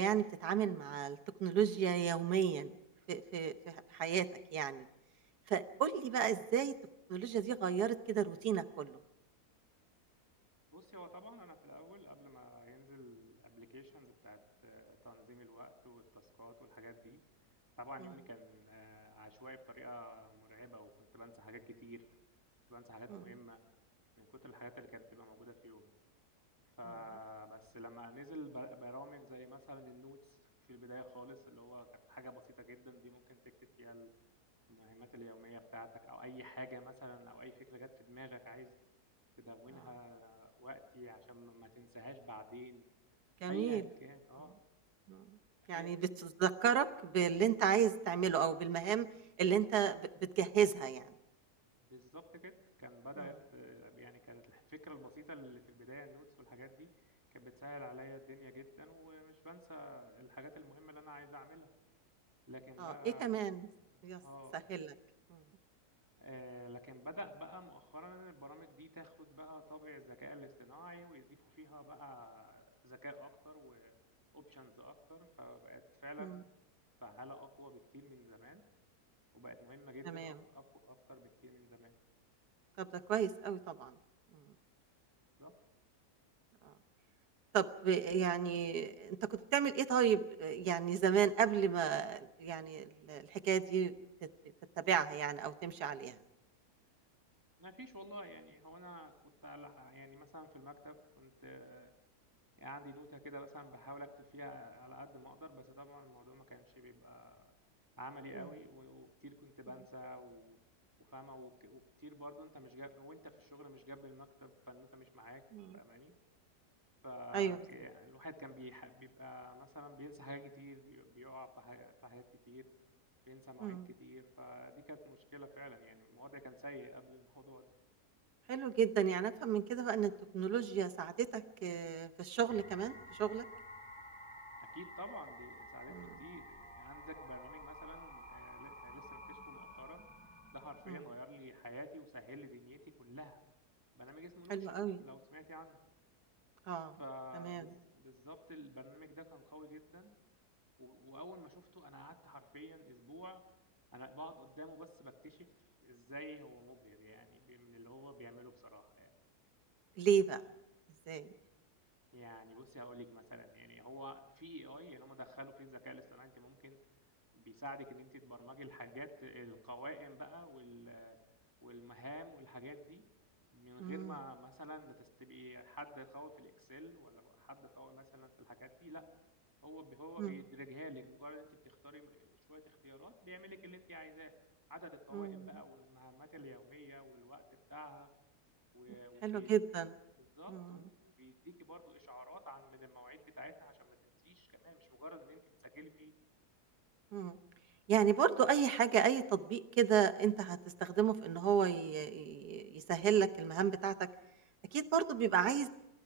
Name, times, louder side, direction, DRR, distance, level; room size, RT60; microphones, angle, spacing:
voice 1, 0.0-2.8 3.1-4.9 5.5-6.7 7.1-9.0 23.1-23.2 43.4-43.8 45.1-45.4 45.7-49.1 49.4-51.1 62.8-62.9 63.2-63.7 64.0-64.2 64.5-64.9 65.3-65.4 76.2-76.3 80.1-80.3 82.8-83.9 86.6-86.7 87.5-93.9 94.8-96.2 115.5-115.8 117.3-117.6 123.6-123.8 128.5-133.4 136.0-136.1 140.9-141.0 144.5-145.0 146.7-146.9 147.3-147.6 160.0-160.4 161.1-161.3 173.8-174.1 180.2-180.4 185.1-185.5 189.2-189.9 190.5-190.8 197.1-197.4 197.9-204.1 204.7-205.7, right 8 dB, 90° right, 12 dB, 1.6 m, -33 dB
voice 2, 10.7-17.2 17.8-22.1 22.7-23.6 24.2-25.9 26.8-33.4 33.8-34.1 34.7-38.7 39.4-42.9 43.5-44.5 45.7-45.9 51.8-56.9 57.3-61.7 62.5-63.4 63.9-64.6 66.2-73.9 74.3-76.4 77.0-78.6 79.3-81.9 85.4-85.5 97.6-99.1 99.4-101.9 102.6-107.5 108.0-110.6 111.1-115.4 115.7-116.1 117.0-122.6 123.3-127.7 134.7-140.0 140.5-143.4 144.0-145.8 147.0-150.1 150.8-153.4 153.9-155.5 155.8-159.1 162.1-166.8 167.3-171.2 171.6-173.0 173.5-179.1 179.6-184.3 184.7-187.4 187.7-188.1 188.7-189.5 190.2-196.1, equal, 15° right, 5 dB, 1.8 m, -51 dB
sound 1, 132.5-140.9, equal, 5° left, 5.0 m, -52 dB
28.0 x 20.5 x 4.8 m, 0.91 s
omnidirectional pair, 1.6 m